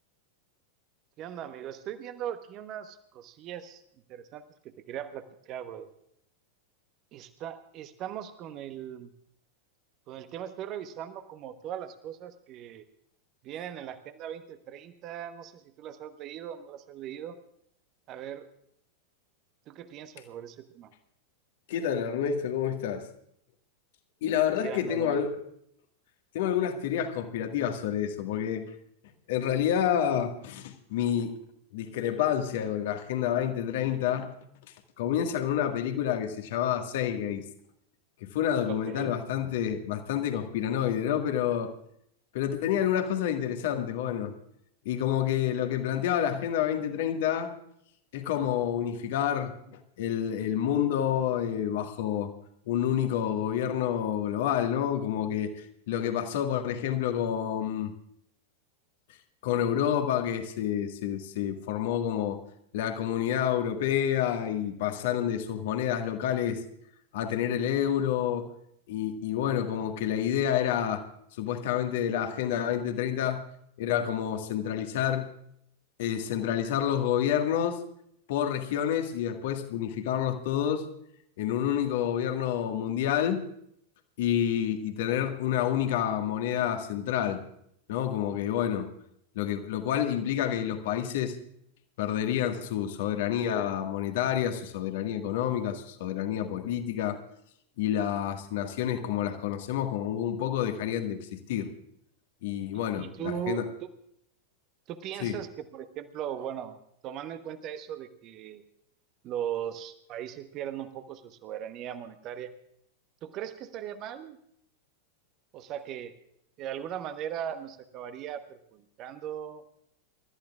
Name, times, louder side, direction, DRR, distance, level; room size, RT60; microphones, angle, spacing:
voice 1, 1.2-3.8 4.1-4.4 4.9-5.9 7.1-9.1 10.1-12.8 13.4-17.4 18.1-18.5 19.7-20.9 24.6-25.2 38.7-39.1 103.0-103.9 104.9-106.8 107.0-108.6 109.2-112.5 113.2-114.4 115.5-116.1 116.6-119.6, right 10 dB, 35° right, 10 dB, 1.0 m, -39 dB
voice 2, 21.7-23.1 24.2-25.4 26.3-28.7 29.3-31.4 31.7-34.3 35.0-37.4 38.2-41.7 42.3-44.3 44.8-47.5 48.1-52.3 52.7-57.9 59.4-62.4 62.7-66.6 67.1-68.5 68.9-71.0 71.4-73.4 73.8-75.3 76.0-77.8 78.3-80.9 81.4-83.4 84.2-87.4 87.9-88.9 89.3-91.4 92.0-97.2 97.8-101.7 102.4-103.7 105.2-105.4, left 10 dB, 55° left, 5 dB, 1.6 m, -28 dB
29.5 x 14.0 x 2.4 m, 0.71 s
figure-of-eight pair, 90°, 0 cm